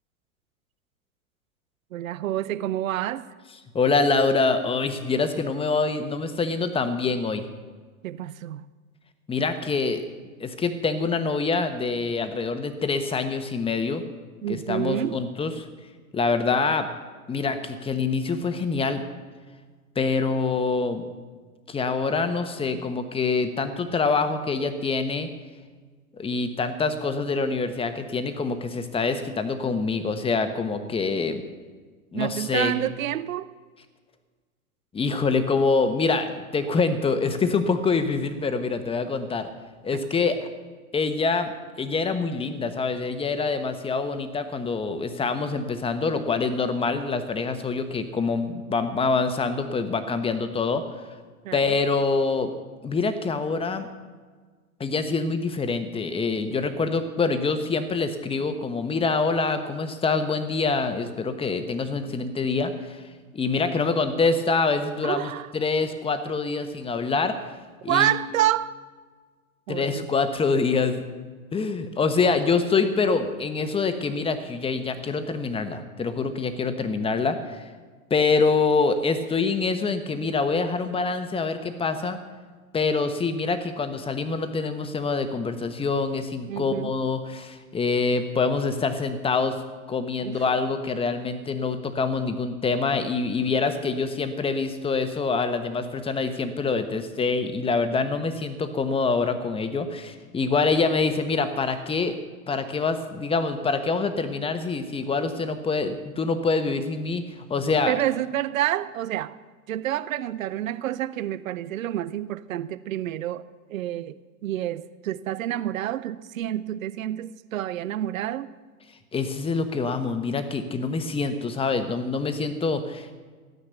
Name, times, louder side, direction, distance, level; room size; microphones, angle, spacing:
voice 1, 1.9-3.3 8.0-8.6 14.4-15.2 32.1-33.5 39.9-40.1 51.4-51.6 65.0-65.5 67.9-68.8 69.7-70.1 86.5-86.9 90.2-90.4 107.9-109.4 109.7-113.4 113.7-118.5, right 13 dB, 65° right, 0.7 m, -28 dB
voice 2, 3.7-7.4 9.3-10.0 10.4-14.0 14.5-15.6 16.1-16.9 17.3-19.0 19.9-21.0 21.7-25.3 26.1-31.4 32.1-32.8 34.9-39.5 39.8-40.4 40.9-50.8 51.5-52.5 52.8-53.9 54.8-63.0 63.3-67.4 67.8-68.1 69.7-71.0 71.5-77.6 78.1-82.2 82.7-89.6 89.9-102.1 102.5-108.0 119.1-123.2, left 4 dB, 10° left, 1.2 m, -25 dB
14.5 x 10.0 x 6.9 m
hypercardioid pair, 105°, 44 cm